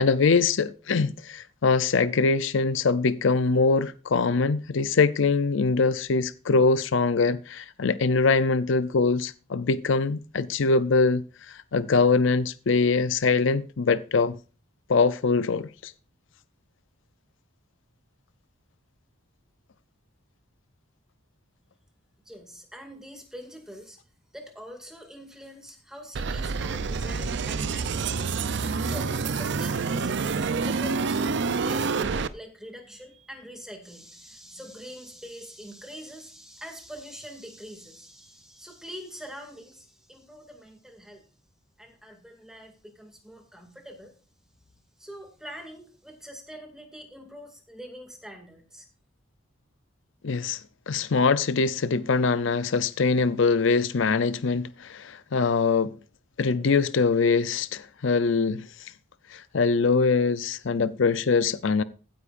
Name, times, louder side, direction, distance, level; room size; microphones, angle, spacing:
voice 1, 0.0-14.4 14.9-15.9 50.2-50.6 50.9-55.9 56.4-58.6 59.3-61.8, left 4 dB, 65° left, 0.5 m, -23 dB
voice 2, 22.2-24.0 24.3-28.2 28.9-41.2 41.8-44.1 45.0-48.9, equal, 5° right, 2.3 m, -44 dB
sound 1, 26.1-32.3, right 4 dB, 60° right, 0.5 m, -27 dB
15.5 x 9.4 x 2.5 m
head